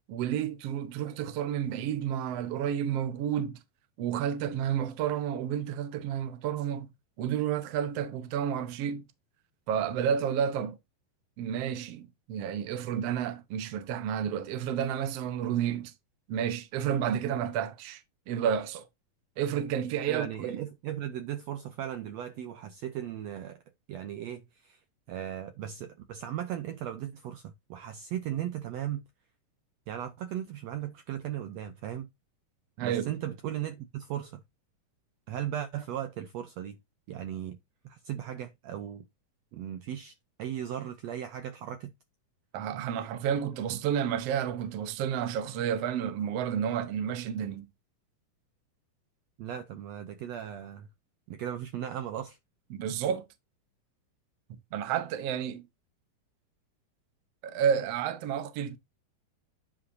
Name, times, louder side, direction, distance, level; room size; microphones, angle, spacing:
voice 1, 0.1-3.6 4.0-6.9 7.2-9.0 9.7-10.8 11.4-15.9 16.3-18.9 19.4-20.6 32.8-33.1 42.5-47.7 52.7-53.3 54.7-55.6 57.4-58.8, right 9 dB, 65° right, 1.7 m, -31 dB
voice 2, 20.1-23.6 23.9-24.8 25.1-29.0 29.9-32.1 32.8-34.4 35.3-36.8 37.1-37.6 37.9-39.0 39.5-41.9 49.4-50.9 51.3-52.4, right 10 dB, 85° right, 1.5 m, -37 dB
9.8 x 5.8 x 2.7 m
omnidirectional pair, 3.8 m